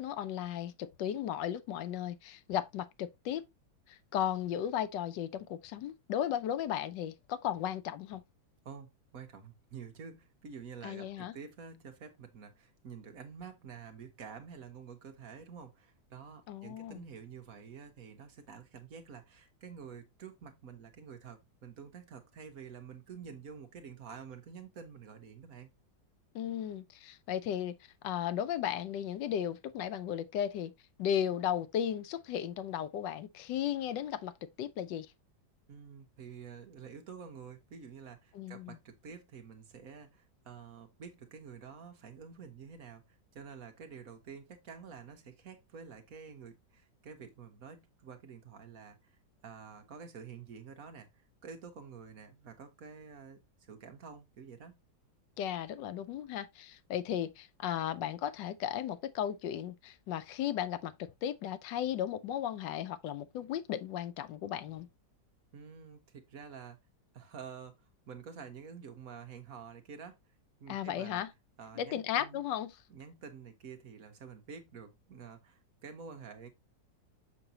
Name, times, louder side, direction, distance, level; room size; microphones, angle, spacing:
voice 1, 0.0-3.5 3.9-8.2 10.8-11.3 16.5-17.0 26.3-27.8 28.0-30.7 31.0-35.1 38.3-38.8 55.4-64.9 70.7-71.3 71.8-72.7, left 10 dB, 70° left, 1.3 m, -35 dB
voice 2, 8.6-25.7 35.7-43.0 43.3-49.0 49.4-51.1 51.4-54.8 65.5-66.8 67.1-67.7 68.1-70.2 70.6-71.2 71.6-72.4 72.9-76.5, right 6 dB, 50° right, 1.4 m, -49 dB
6.9 x 5.3 x 2.7 m
omnidirectional pair, 2.1 m